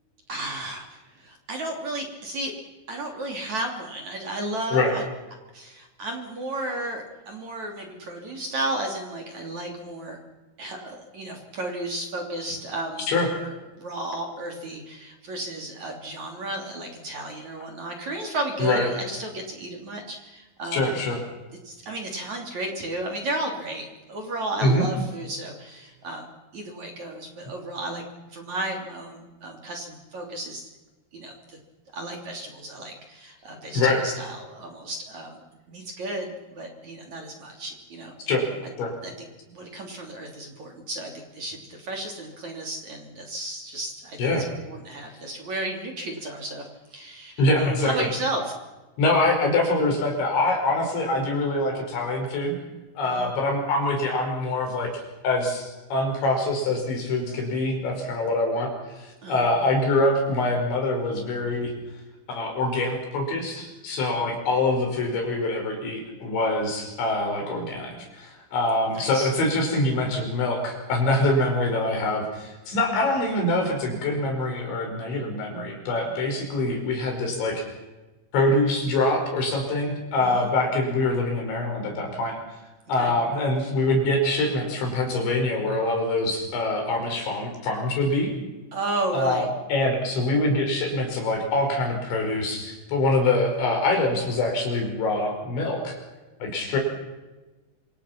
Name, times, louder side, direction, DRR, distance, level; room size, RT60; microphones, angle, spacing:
voice 1, 0.3-2.5 2.9-5.0 5.5-10.2 10.6-20.9 21.6-26.3 26.5-28.0 28.3-30.7 31.1-31.6 31.9-35.4 35.7-38.1 39.0-39.3 39.5-44.3 44.7-48.5 53.0-53.3 59.2-59.5 68.9-69.3 80.2-80.5 82.9-83.1 88.7-89.5, right 1 dB, 40° right, 2 dB, 3.9 m, -33 dB
voice 2, 20.7-21.2 24.6-24.9 33.7-34.0 38.3-38.4 38.8-38.9 44.2-44.4 47.4-47.9 49.0-52.5 53.0-54.9 55.2-58.7 59.0-61.7 62.3-77.7 78.3-82.4 82.9-88.3 89.1-89.4 89.7-96.0 96.4-96.8, left 2 dB, 65° left, 2 dB, 7.4 m, -24 dB
27.0 x 27.0 x 6.0 m, 1.2 s
omnidirectional pair, 5.6 m